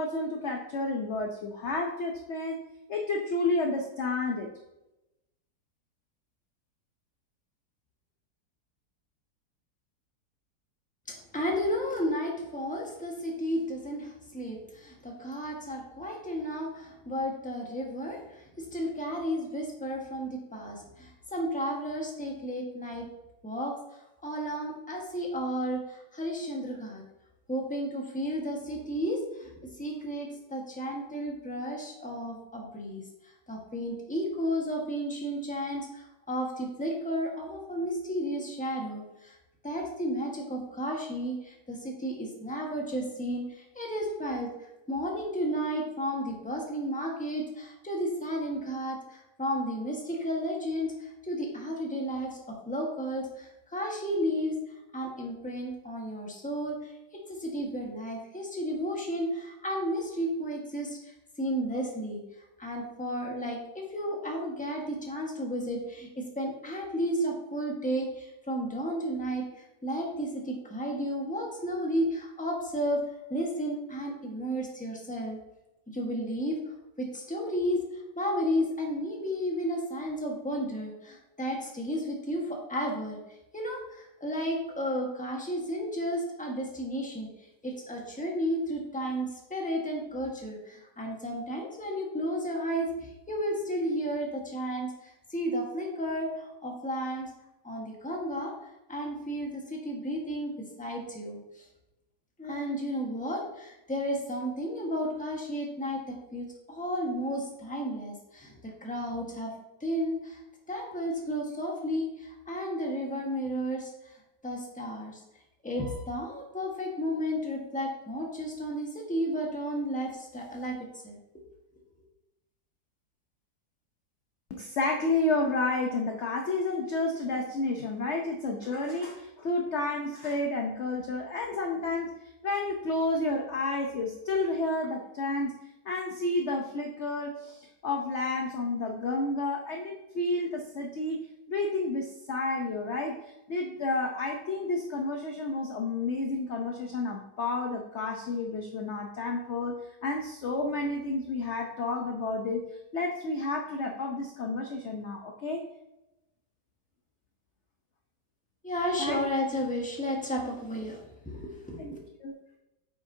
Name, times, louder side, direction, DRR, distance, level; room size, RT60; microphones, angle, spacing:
voice 1, 0.0-2.6 2.9-4.5 124.5-132.1 132.4-135.6 135.9-149.8 150.0-152.6 152.9-155.6 159.0-159.2 161.8-162.3, left 2 dB, 55° left, 2 dB, 0.8 m, -31 dB
voice 2, 11.3-23.1 23.4-27.0 27.5-39.4 39.6-44.5 44.9-56.9 57.3-75.4 75.9-83.2 83.5-87.3 87.6-97.3 97.6-98.5 98.9-101.6 102.4-109.5 109.8-110.4 110.7-114.2 114.4-115.2 115.6-120.8 121.0-121.2 158.6-162.0, equal, 5° left, 0 dB, 1.1 m, -33 dB
8.6 x 6.4 x 2.7 m, 0.94 s
omnidirectional pair, 1.8 m